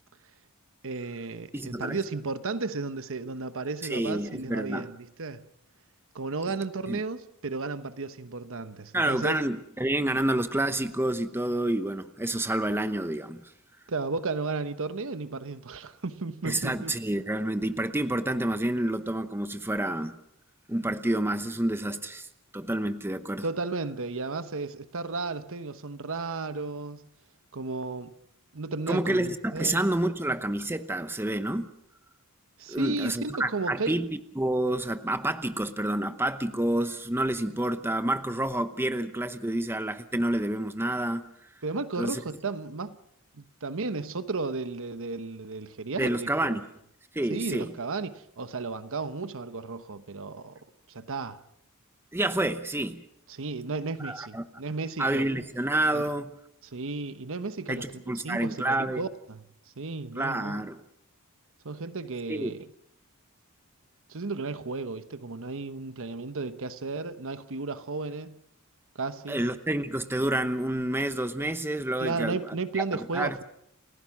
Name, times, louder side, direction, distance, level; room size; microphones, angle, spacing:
voice 1, 0.8-5.4 6.1-9.4 13.9-17.0 23.4-27.1 27.5-28.1 28.5-29.8 32.6-34.0 41.6-43.0 43.3-46.6 47.3-50.6 50.9-51.4 53.3-55.3 55.9-56.0 56.6-59.4 59.8-60.6 61.6-62.6 64.1-68.4 68.9-69.5 72.0-73.4, right 3 dB, 65° right, 1.0 m, -34 dB
voice 2, 1.5-2.0 3.9-4.9 6.9-7.0 8.9-13.4 16.4-20.2 20.7-22.3 22.5-23.4 28.9-31.7 32.7-34.1 34.4-41.2 42.0-42.2 46.0-46.6 47.1-47.7 52.1-53.0 54.0-54.4 55.0-56.3 57.7-59.0 60.2-60.8 62.3-62.5 69.3-72.4 72.7-72.8 73.1-73.4, right 1 dB, 10° right, 0.9 m, -28 dB
29.5 x 16.0 x 6.1 m
head